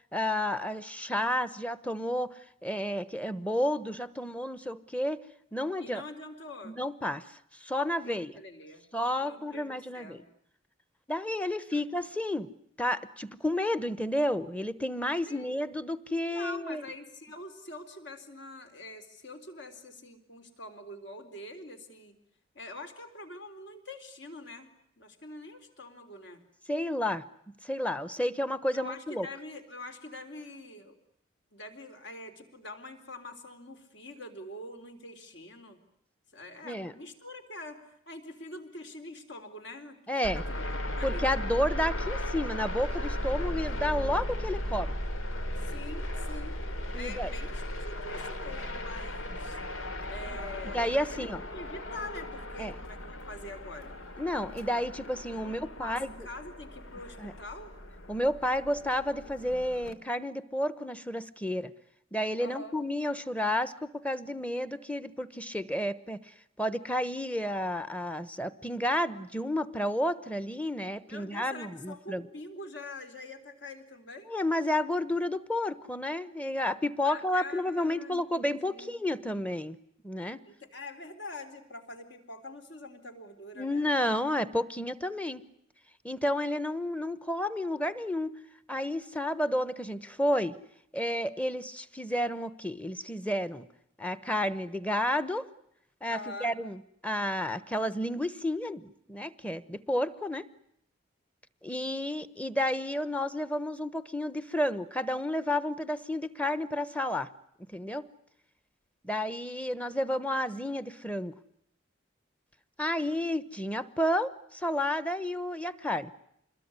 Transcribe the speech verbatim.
uh, chás, já tomou é, boldo, já tomou não sei o quê, não adianta. E não adiantou? Não passa, só na veia, só com remédio na veia. Daí ele fica assim, tá, tipo, com medo, entendeu? Ele tem mais medo do que... Não, mas aí se eu, se eu tivesse na, é, se eu tivesse, assim, com um estômago igual o dele, assim, é, eu acho que é um problema no intestino, né? Eu acho que não é nem o estômago, né? Sei lá, sei lá, eu sei que é uma coisa eu muito louca. Deve, eu acho que deve, deve é, tipo, dar uma inflamação no fígado ou no intestino. É, é. Mistura que é, é entre fígado, intestino e estômago, né? É, porque a dor dá aqui em cima, na boca do estômago, e dá logo que ele come. Sim, sim. É, é. E daí assim, ó. Evitar, né? Porque é. Como é que vai fazer agora? Não, e daí tipo assim, o meu pai... Em casa tem que ir pro hospital? É. O meu pai gostava de fazer carne de porco na churrasqueira. Daí ele não comia o churrasco por causa de medo que porque chega, é, pode cair, a, a, a pingar de uma para outra ali, né? Pingar no, no frango. O pingo já, já ia atacar ele também? É, mas é a gordura do porco, né? E a pipoca, ela provavelmente colocou bem pouquinho também, né? É verdade, para fazer pipoca não se usa muita gordura, né? Não, é pouquinho também. Então ele não, não come em lugar nenhum. Aí sábado, onde que a gente foi... É, eles fizeram o quê? Eles fizeram a carne de gado, é, fizeram a, aquelas linguicinhas, né? Que é de porco, né? E, e daí nós levamos um pouquinho de frango. Cada um levava um pedacinho de carne para salar, entendeu? Daí nós levamos a asinha de frango. Aí tinha pão, salada e, o, e a carne.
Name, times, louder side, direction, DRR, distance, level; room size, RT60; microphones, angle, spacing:
voice 1, 0.1-2.3 2.6-5.2 5.5-6.0 6.6-8.4 8.9-10.2 11.1-12.5 12.8-16.8 26.7-27.2 27.6-29.3 36.6-36.9 40.1-40.4 41.0-44.9 46.9-47.3 50.7-51.4 52.6-52.7 54.2-56.1 57.2-57.3 58.1-61.7 62.1-66.2 66.6-72.3 74.3-79.8 80.0-80.4 83.6-85.4 86.0-88.3 88.7-90.5 90.9-93.7 94.0-95.5 96.0-100.4 101.6-107.3 107.7-108.1 109.0-111.3 112.8-116.1, left 1 dB, 5° left, 14 dB, 1.0 m, -31 dB
voice 2, 5.8-6.8 8.0-8.8 9.2-10.2 11.7-11.8 15.3-15.5 16.3-22.2 22.5-24.7 25.0-26.4 28.7-30.9 31.5-35.8 36.3-40.0 40.2-40.7 41.0-41.3 45.6-46.6 46.9-49.6 50.1-54.0 55.4-57.7 62.4-62.8 71.1-74.3 77.0-79.0 80.5-83.9 96.1-96.5, left 2 dB, 60° left, 7 dB, 4.0 m, -45 dB
sound 1, 40.2-59.9, left 1 dB, 90° left, 2.8 m, -36 dB
26.5 x 21.5 x 9.8 m, 0.74 s
head